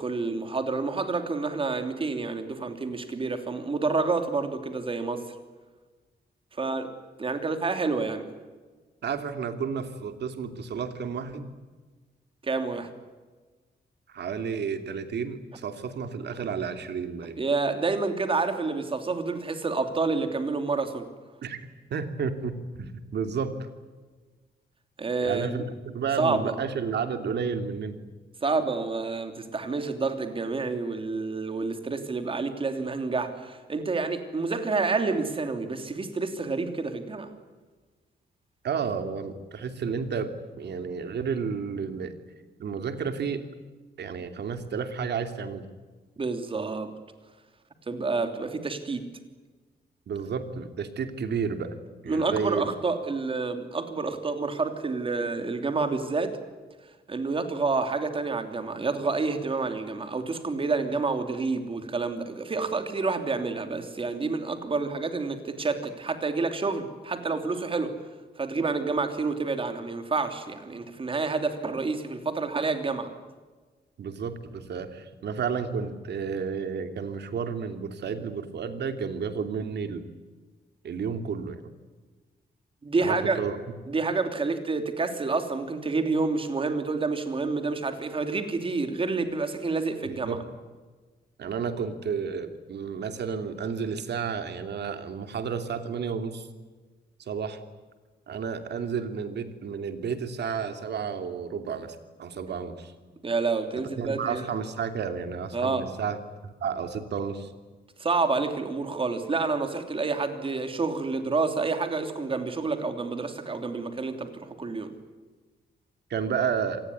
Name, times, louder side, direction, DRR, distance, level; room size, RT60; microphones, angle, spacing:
voice 1, 0.0-5.2 6.6-6.9 7.2-8.2 12.4-12.9 17.4-21.1 25.0-25.6 26.2-26.6 28.4-37.3 46.2-46.9 47.9-49.0 52.1-56.4 57.1-67.9 68.4-73.1 82.8-83.4 83.9-90.4 103.2-104.5 105.5-105.9 108.0-114.9, right 4 dB, 30° right, 7 dB, 3.0 m, -28 dB
voice 2, 9.0-11.5 14.1-17.4 21.4-23.5 25.2-28.0 38.6-42.1 42.6-43.4 44.0-45.6 50.1-51.7 52.0-52.7 74.0-80.0 80.8-81.6 83.0-83.6 90.0-90.4 91.4-96.5 97.2-97.6 98.3-102.9 104.0-107.5 116.1-116.8, right 6 dB, 70° right, 8 dB, 2.9 m, -31 dB
26.5 x 19.5 x 9.6 m, 1.4 s
wide cardioid pair, 165°, 18 cm